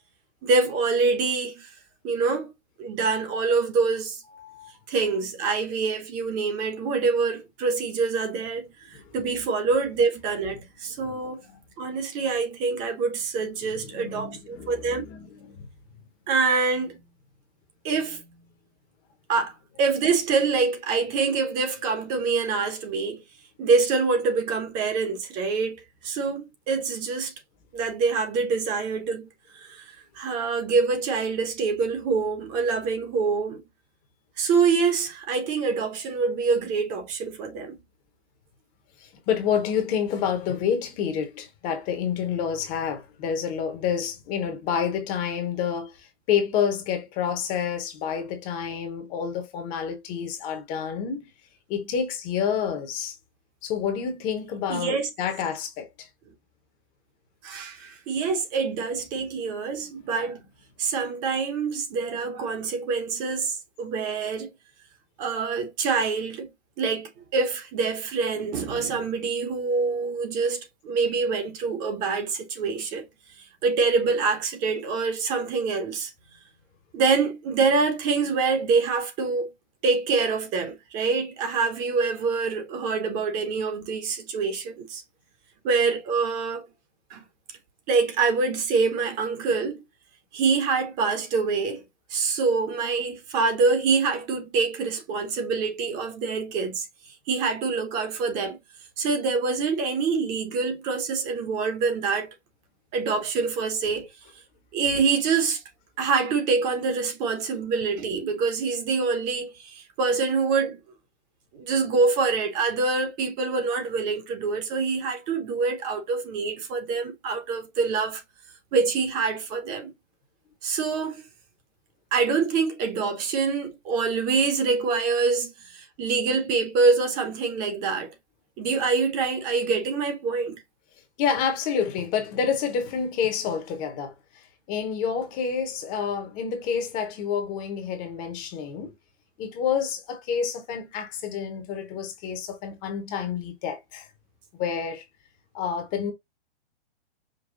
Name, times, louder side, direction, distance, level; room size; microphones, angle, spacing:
voice 1, 0.4-1.7 2.0-2.5 2.8-4.2 4.9-11.4 11.8-15.1 16.3-17.0 17.8-18.2 19.3-23.2 23.6-27.3 27.7-29.3 29.5-33.6 34.4-37.8 54.7-55.1 57.4-60.4 60.8-64.5 65.2-66.5 66.8-73.1 73.4-76.1 76.9-79.5 79.8-85.0 85.6-86.6 87.1-87.2 87.9-89.8 90.3-91.8 92.1-98.6 99.0-102.3 102.9-104.1 104.7-105.6 106.0-110.8 111.5-118.2 118.7-119.9 120.6-121.3 122.1-128.1 128.6-130.5, right 4 dB, 25° right, 1.0 m, -25 dB
voice 2, 4.3-4.7 8.9-9.1 11.5-11.6 13.7-15.7 39.0-51.3 51.7-53.2 53.6-56.1 131.2-138.9 139.4-144.1 144.6-145.0 145.5-146.1, left 7 dB, 25° left, 1.0 m, -28 dB
5.4 x 2.2 x 3.9 m
hypercardioid pair, 135°, 33 cm